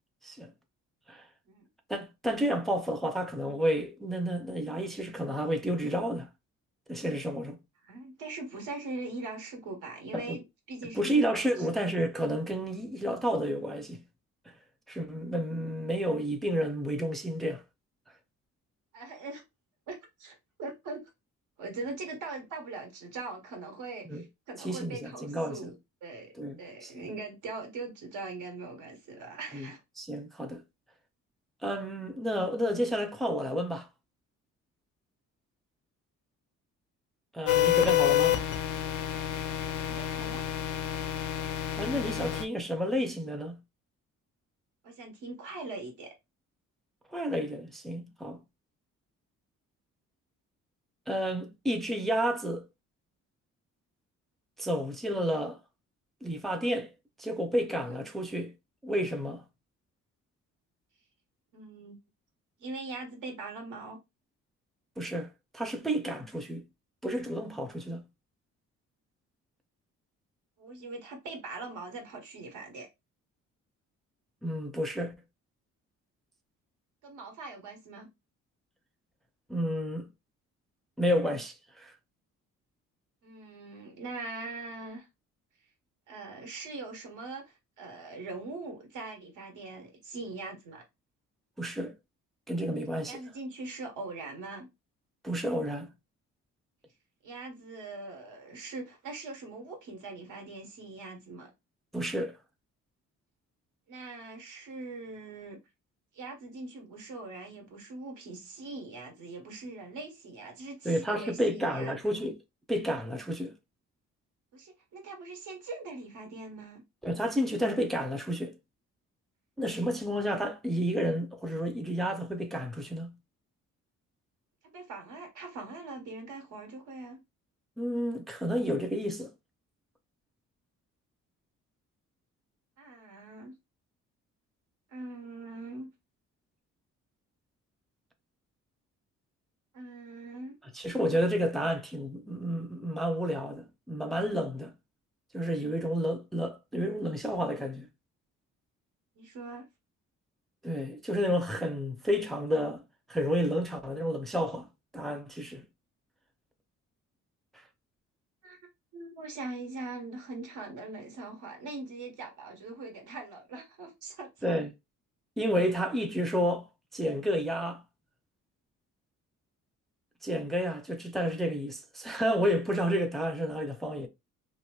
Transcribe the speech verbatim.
行，但但这样报复的话，他可能会，那那那牙医其实可能还会丢执照的，在现实生活中。啊，但是不算是医疗事故吧，因为毕竟是不是医疗事故，但是可能跟医医疗道德有关系，是没没有以病人为中心这样。我觉得这个到到不了执照，可能会嗯，可能会被提醒一下，投警告一下。诉。对对，对，应行，该丢丢执照应该没有关系吧？嗯，行，好的。嗯，那那接下来换我来问吧。嗯，你准备好了吗？准备好了，啊，那你想听一个什么类型的呢？我想听快乐一点。快乐一点的，行，好。嗯，一只鸭子走进了理发店，结果被赶了出去，为什么？嗯，因为鸭子被拔了毛。不是，它是被赶出去，不是主动跑出去的。我以为它被拔了毛再跑去理发店，嗯，不是，跟毛发有关系吗？嗯，没有关系。嗯，那呃是有什么呃人物在理发店吸引鸭子吗？不是，跟这个没关系，鸭子进去是偶然吗？不是偶然。鸭子是，那是有什么物品在理发店吸引鸭子吗？不是，那是鸭子进去不是偶然，也不是物品吸引鸭子，也不是人类吸引鸭子，是对，它是企鹅吸被赶了引鸭子。出去，被赶了出去。不是，那它不是先进的理发店吗？对，它进去，但是被赶了出去。那什么情况下，它一个人或者说一只鸭子会被赶出去呢？它被妨碍，它妨碍了别人干活儿就会啊。嗯，可能有这个意思。啊，嗯嗯，啊，其实我觉得这个答案挺嗯嗯蛮无聊的，蛮蛮冷的，就是有一种冷冷有一种冷笑话的感觉。你说对，就是那种很非常的很容易冷场的那种冷笑话。答案其实嗯我想一下，很长的冷笑话，那你直接讲吧，我觉得会有点太冷了，我不想猜。对，因为他一直说捡个鸭，捡个呀，就这大概是这个意思。虽然我也不知道这个答案是哪里的方言。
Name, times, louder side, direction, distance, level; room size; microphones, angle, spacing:
voice 1, 1.9-6.3 6.9-7.6 10.1-10.4 10.9-14.0 14.9-17.6 24.0-24.2 24.6-25.7 26.4-27.1 29.5-29.7 30.0-30.6 31.6-33.9 37.3-38.4 41.7-43.6 47.1-48.4 51.1-52.6 54.6-55.6 56.2-56.9 57.2-58.5 58.8-59.4 65.0-66.7 67.0-68.0 74.4-75.1 79.5-80.1 81.0-82.0 91.6-91.9 92.5-93.2 95.2-95.9 101.9-102.4 110.8-112.4 112.7-113.5 117.0-118.6 119.6-123.1 127.8-129.3 140.7-144.7 145.3-147.9 150.6-152.8 153.1-154.7 154.9-155.6 164.4-164.7 165.4-166.7 166.9-167.8 170.2-174.1, equal, ahead, 0.5 m, -31 dB
voice 2, 7.8-11.2 11.6-11.7 18.9-19.4 19.9-21.0 21.6-25.8 26.0-29.8 39.8-40.4 44.8-46.1 57.9-58.0 61.5-62.0 62.6-64.0 70.6-72.9 77.0-78.1 83.2-85.1 86.1-90.8 93.0-94.7 97.2-101.5 103.9-105.6 106.1-112.0 114.5-116.8 124.7-127.2 132.8-133.5 134.9-135.9 139.7-140.6 149.2-149.7 158.4-158.6 158.9-164.6, right 3 dB, 80° right, 1.2 m, -41 dB
sound 1, 37.5-42.5, left 12 dB, 80° left, 0.5 m, -28 dB
2.9 x 2.6 x 2.2 m
cardioid pair, 90°, 30 cm